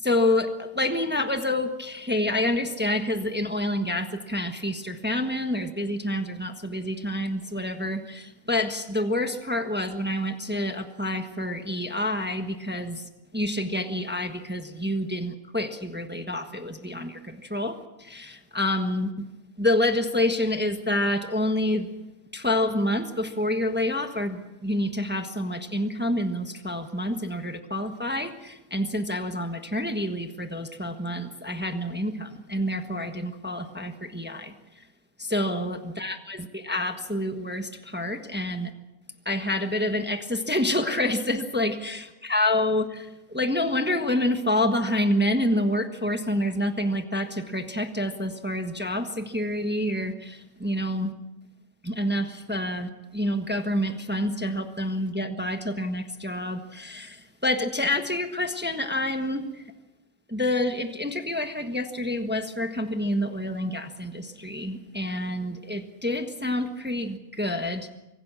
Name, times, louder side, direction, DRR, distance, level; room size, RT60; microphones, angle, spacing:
voice 1, 0.0-19.1 19.6-21.9 22.3-34.5 35.2-38.7 39.2-51.1 51.8-59.6 60.3-67.9, left 1 dB, 5° right, 6 dB, 0.9 m, -28 dB
25.0 x 17.0 x 7.5 m, 1.0 s
omnidirectional pair, 2.4 m